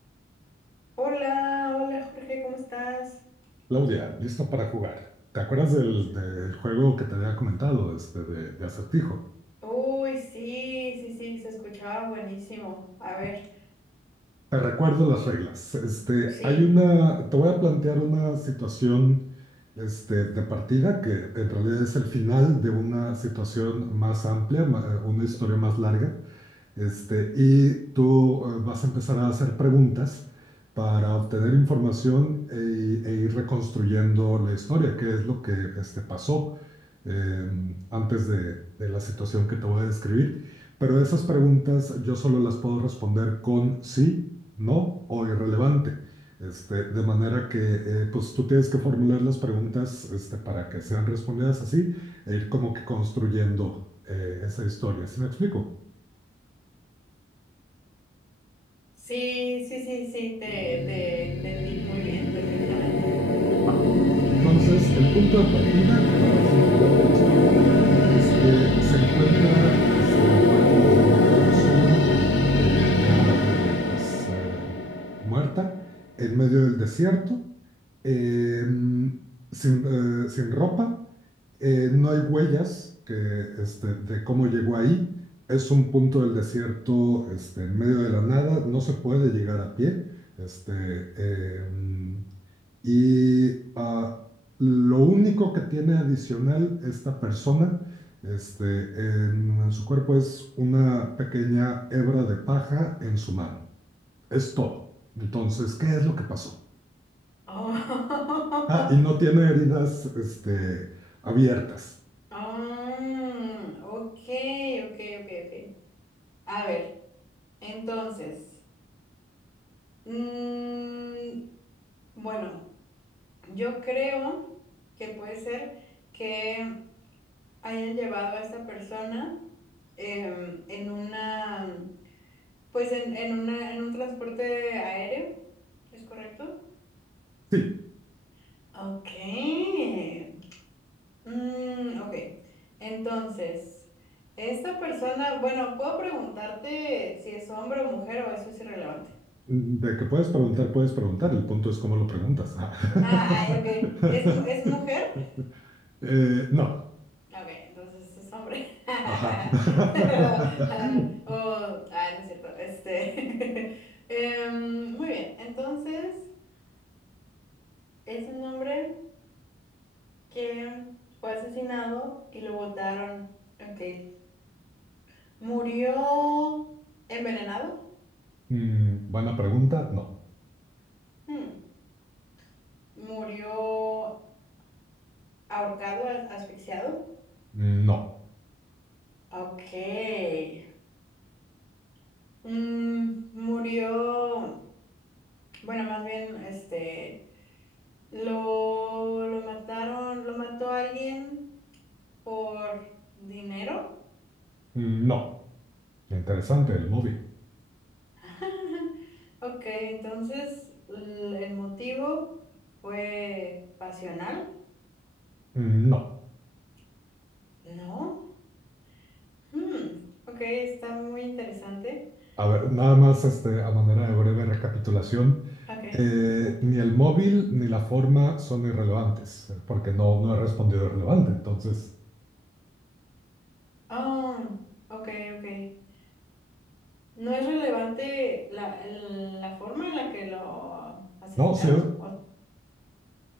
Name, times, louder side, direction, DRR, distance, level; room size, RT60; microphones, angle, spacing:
voice 1, 1.0-3.1 9.6-13.4 16.2-16.6 59.0-63.1 107.5-108.9 112.3-115.7 116.5-116.9 117.6-118.4 120.1-121.4 122.2-122.6 123.4-124.4 125.0-125.7 126.1-126.7 127.6-129.3 130.0-131.9 132.7-135.3 135.9-136.6 138.7-140.4 141.2-142.3 142.8-143.6 144.4-149.1 153.0-153.8 154.1-155.1 157.3-159.5 159.9-161.0 161.3-166.2 168.1-168.9 170.3-170.9 171.2-173.3 173.6-174.0 175.4-176.6 177.1-177.8 181.3-181.6 183.0-184.1 185.5-187.0 189.3-190.7 192.4-194.6 195.6-197.1 198.1-201.4 202.3-202.8 203.1-203.9 208.2-210.5 210.9-212.2 212.8-214.5 217.6-218.2 219.5-220.0 220.3-222.0 225.7-226.0 233.9-234.6 234.9-235.7 237.2-242.1, left 1 dB, 15° left, -3 dB, 2.5 m, -32 dB
voice 2, 3.7-5.1 5.3-9.2 14.5-19.2 19.8-36.7 37.0-44.2 44.6-45.9 46.4-53.8 54.0-55.6 64.3-72.1 72.5-74.8 75.2-75.7 76.2-77.4 78.0-79.1 79.5-80.9 81.6-85.1 85.5-90.0 90.4-92.2 92.8-94.1 94.6-103.6 104.3-104.8 105.2-106.6 108.7-111.9 137.5-137.7 149.5-154.7 155.6-155.7 156.0-156.8 159.1-161.1 178.5-180.1 187.5-188.1 204.7-205.3 206.1-207.2 215.5-216.1 222.4-231.9 241.4-242.1, right 1 dB, 20° right, 3 dB, 0.5 m, -24 dB
sound 1, 60.5-75.5, left 1 dB, 80° left, 0.9 m, -20 dB
6.6 x 5.7 x 3.8 m, 0.65 s
head